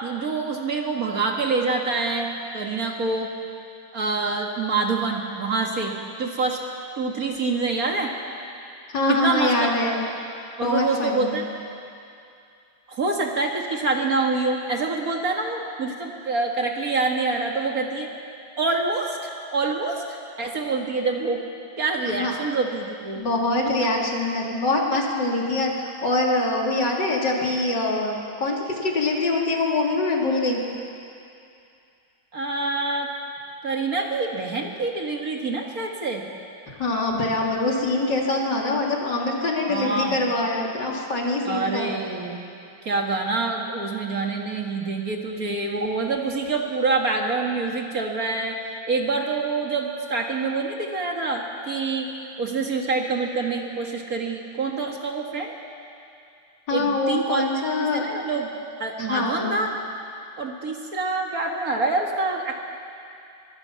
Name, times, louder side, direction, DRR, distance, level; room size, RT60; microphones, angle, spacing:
voice 1, 0.0-3.3 3.9-6.6 7.0-8.1 9.1-9.7 10.6-11.4 12.9-18.1 18.6-19.2 19.5-19.9 20.4-21.4 21.8-23.2 32.3-33.1 33.6-36.3 39.7-40.2 41.5-42.4 42.9-48.6 48.9-52.1 52.4-55.5 56.7-57.4 57.8-58.5 58.8-59.8 60.4-62.6, right 3 dB, 45° right, 1 dB, 2.1 m, -26 dB
voice 2, 8.9-10.1 10.6-11.4 22.0-22.3 23.1-30.6 36.7-41.9 56.7-58.1 59.0-59.6, left 2 dB, 60° left, -1 dB, 3.3 m, -24 dB
23.5 x 23.0 x 5.8 m, 2.5 s
omnidirectional pair, 2.2 m